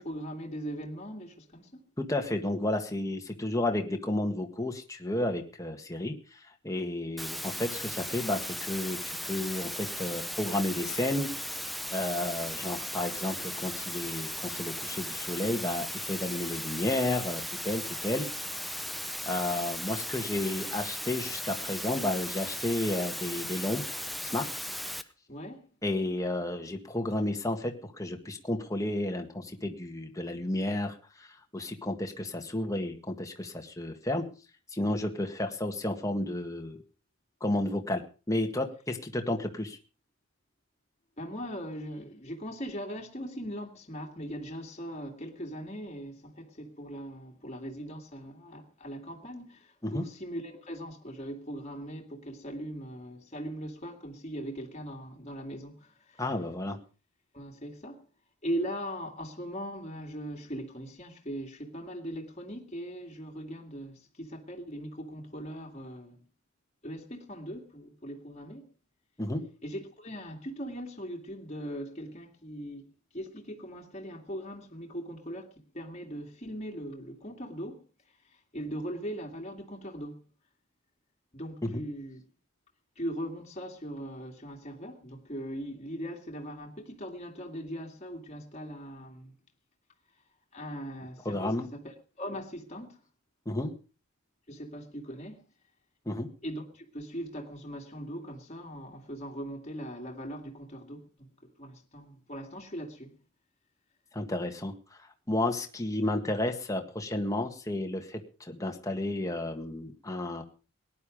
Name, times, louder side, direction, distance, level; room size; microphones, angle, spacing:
voice 1, 0.0-1.8 25.3-25.7 41.2-56.2 57.3-58.0 58.4-66.2 66.8-68.7 69.6-72.9 73.1-75.5 75.7-77.8 78.3-80.2 81.3-82.2 83.0-89.3 90.5-93.0 94.5-95.5 96.4-101.3 101.6-103.2, equal, 30° left, 2.2 m, -40 dB
voice 2, 2.0-6.4 6.6-11.3 11.9-18.3 19.3-24.0 24.3-24.5 25.8-31.3 31.5-34.3 34.7-36.8 37.4-39.8 49.8-50.0 56.2-56.8 69.2-69.4 81.6-81.8 91.3-91.7 93.5-93.7 96.1-96.3 104.1-104.7 105.3-110.4, left 1 dB, 15° left, 1.7 m, -32 dB
sound 1, 7.2-25.0, equal, ahead, 0.7 m, -37 dB
18.5 x 10.5 x 5.2 m
head